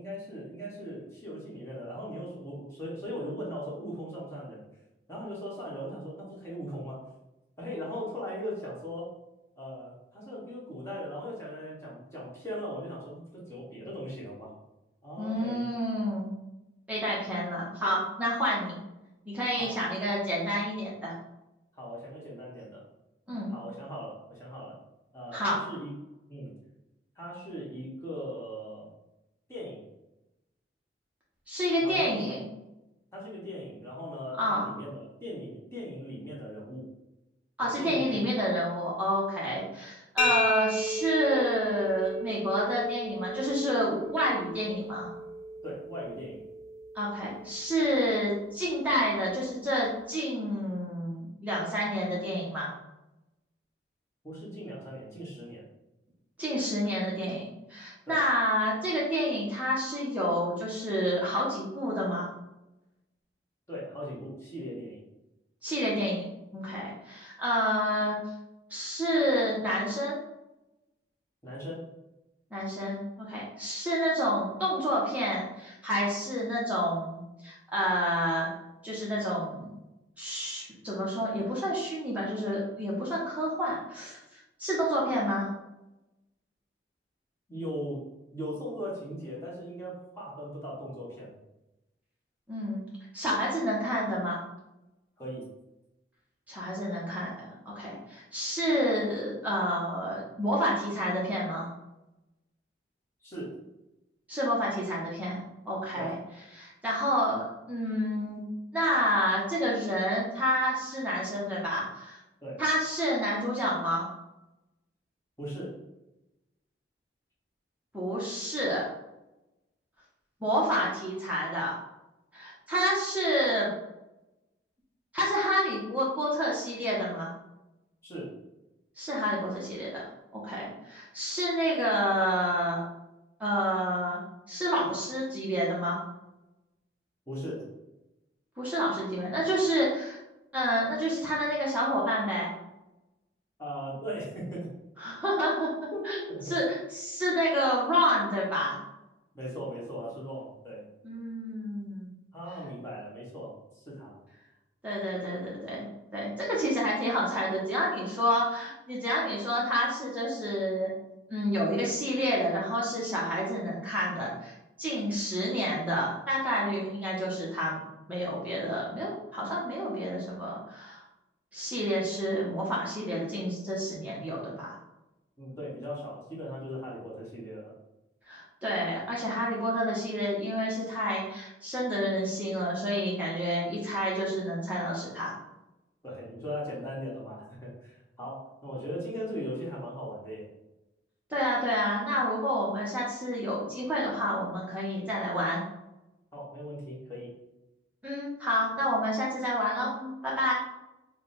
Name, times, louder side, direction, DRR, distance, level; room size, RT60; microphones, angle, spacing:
voice 1, 0.0-4.6 5.1-7.0 7.6-9.1 9.6-14.5 15.0-15.7 19.6-19.8 21.7-22.8 23.5-24.8 25.1-25.9 26.3-26.5 27.1-28.9 29.5-29.8 31.8-32.2 33.1-36.9 37.6-38.2 39.5-39.6 40.2-40.4 45.6-46.4 54.2-55.6 58.1-58.2 63.7-65.0 71.4-71.8 87.5-91.3 95.2-95.5 103.2-103.6 105.9-106.2 112.4-112.6 115.4-115.8 128.0-128.4 137.3-137.7 143.6-144.7 145.9-146.6 149.3-150.9 152.3-154.2 175.4-177.7 186.0-190.5 196.3-197.3, equal, 15° left, -6 dB, 1.2 m, -39 dB
voice 2, 15.2-16.3 16.9-18.8 19.3-21.1 23.3-23.5 25.3-25.6 31.5-32.4 34.4-34.7 37.6-45.1 46.9-52.7 56.4-62.3 65.6-66.3 66.5-68.2 68.7-70.2 72.5-78.5 78.8-79.7 80.2-85.5 92.5-92.8 93.1-94.4 96.5-101.7 104.3-106.2 106.5-108.4 108.7-112.2 112.6-114.1 117.9-118.8 120.4-121.7 122.3-123.7 125.1-127.3 129.0-130.0 130.3-132.8 133.4-134.2 134.5-136.0 138.6-140.2 140.5-142.5 145.0-145.7 146.0-146.2 146.5-148.8 151.0-152.1 154.8-155.9 156.1-160.9 161.3-167.8 168.1-171.0 171.5-174.7 178.3-185.3 191.3-195.6 198.0-200.5, equal, 10° right, -6 dB, 0.9 m, -29 dB
sound 1, 40.2-47.7, left 1 dB, 40° left, 0.6 m, -35 dB
3.4 x 2.3 x 4.2 m, 0.93 s
head